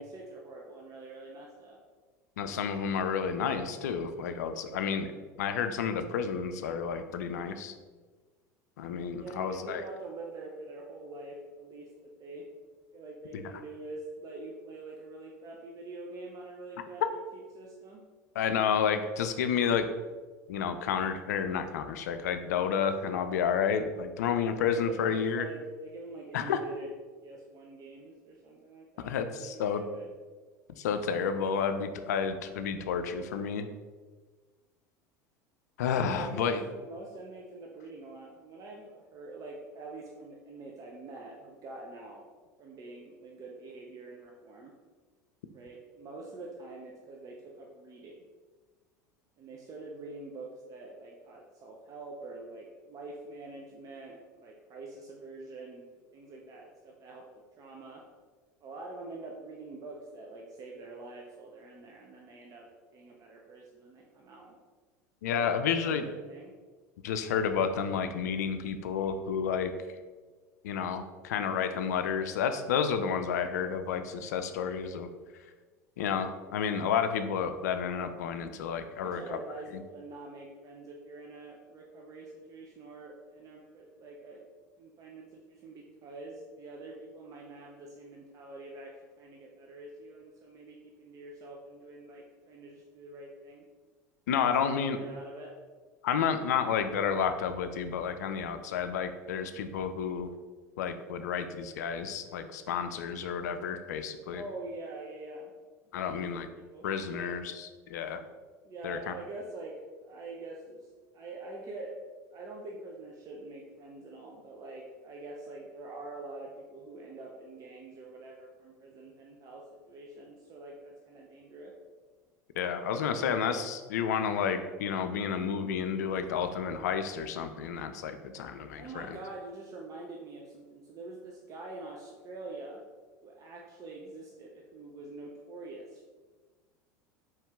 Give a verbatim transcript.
States airport one really, really messed up. Now, some of them are really nice too. Like, I mean, I heard some of the prisons are like pretty nice. I mean, yeah, I was like, have to live there for their whole life, at least that they like they yeah. do is let you play like a really crappy video game on a really crappy cheap system. I know, like, just give me like, you know, Counter or not Counter Strike, like Dota, and I'll be all right. Like, throw me in prison for a year. They give them like emulated P S one games or something like that. That's so. So terrible. I'd be, I'd be torture for me. Ah, boy. Most inmates end up reading a lot. When I've heard, like, at least from inmates I met who've gotten out from being like good behavior and reform, right? Most of the time it's because they took up reading. And they started reading books that like taught self-help or like life management, like crisis aversion, things like that, stuff that helped with trauma. A lot of them end up reading books that like save their lives while they're in there, and then they end up being a better person when they come out. Yeah, I've usually just heard about them like meeting people who like, you know, kind of write them letters. That's those are the ones I heard of, like success stories of, you know, I mean, a lot of people that ended up going into like a recovery. And not make friends if you're in a recovery situation or in a like a confinement situation, because the other people might not have the same mentality of actually trying to get better as you, and so maybe keeping to yourself and doing like trying to just do the right thing. No, I don't mean. I'm not not like that are locked up with you, but like on the outside, like there's people who like would write these guys like sponsors or whatever, basically. Oh yeah, yeah, yeah. I don't mean like prisoners. Yeah. Yeah. They're kind of. I guess like I guess I I get I don't think prisoners should make friends and all, but like I guess like there are a lot of people who end up in gangs or whatever from prison pen pal situations, so like that's kind of dangerous. Yeah, I was gonna say, unless you want to like, you know, be in a movie and do like the ultimate heist or something, that's like the time to make oh friends. Oh my god, you just reminded me of something. So there was this guy in Australia who actually existed who was notorious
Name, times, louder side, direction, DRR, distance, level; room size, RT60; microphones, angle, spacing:
voice 1, 0.0-1.8 4.5-4.8 9.1-11.9 12.2-12.5 12.9-17.0 17.3-18.0 24.2-26.9 27.2-30.1 36.0-42.3 42.6-44.7 45.5-48.2 49.4-57.2 57.6-58.0 58.6-64.6 65.3-66.5 79.0-84.5 84.8-93.6 94.6-95.5 104.3-105.5 105.9-106.4 106.7-107.3 108.6-110.9 111.1-112.0 112.3-121.7 128.8-132.8 133.2-136.1, right 2 dB, 40° right, -1 dB, 0.6 m, -45 dB
voice 2, 2.4-5.1 5.4-7.7 8.8-9.8 13.3-13.4 18.4-19.9 20.5-25.5 26.3-26.6 29.0-29.8 30.8-33.7 35.8-36.6 65.2-66.1 67.0-69.7 70.6-75.1 76.0-79.2 94.3-95.0 96.0-100.3 100.8-104.4 105.9-106.5 106.8-108.2 108.8-109.1 122.6-129.2, left 7 dB, 70° left, 9 dB, 0.4 m, -31 dB
4.3 x 3.0 x 3.6 m, 1.4 s
hypercardioid pair, 80°, 9 cm